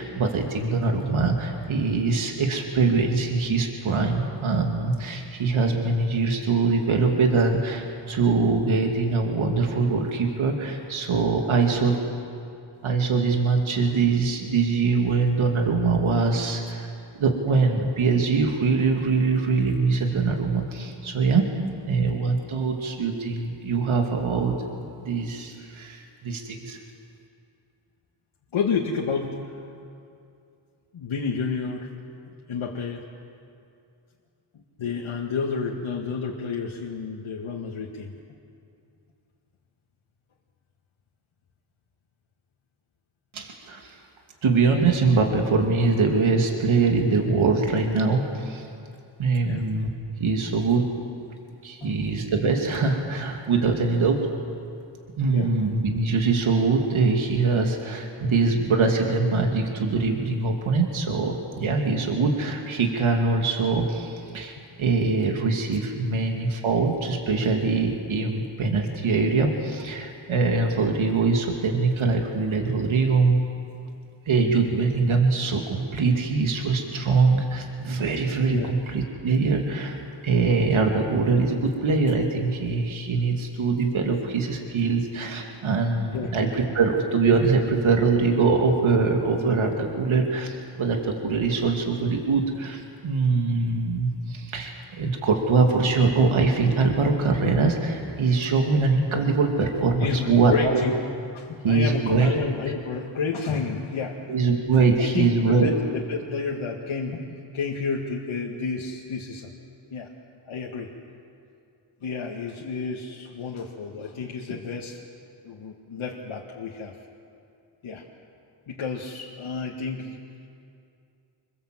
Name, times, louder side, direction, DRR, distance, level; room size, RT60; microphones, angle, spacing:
voice 1, 0.0-12.1 12.8-16.9 17.2-21.5 21.8-26.8 43.3-44.0 44.4-48.7 49.2-49.9 50.2-50.9 51.6-54.3 55.2-73.4 74.3-100.9 101.6-102.3 104.3-105.7, right 4 dB, 80° right, 2 dB, 2.6 m, -23 dB
voice 2, 28.5-29.7 30.9-31.9 32.3-33.1 34.5-38.4 49.4-49.6 51.8-52.1 55.3-55.5 64.6-64.7 66.1-66.2 78.5-78.7 86.1-86.3 100.0-100.9 101.3-104.4 105.0-109.5 109.9-110.1 110.5-110.9 112.0-115.0 115.4-117.0 117.8-118.0 118.7-120.2, left 5 dB, 80° left, -1 dB, 2.1 m, -30 dB
26.5 x 22.0 x 7.8 m, 2.5 s
wide cardioid pair, 95°, 48 cm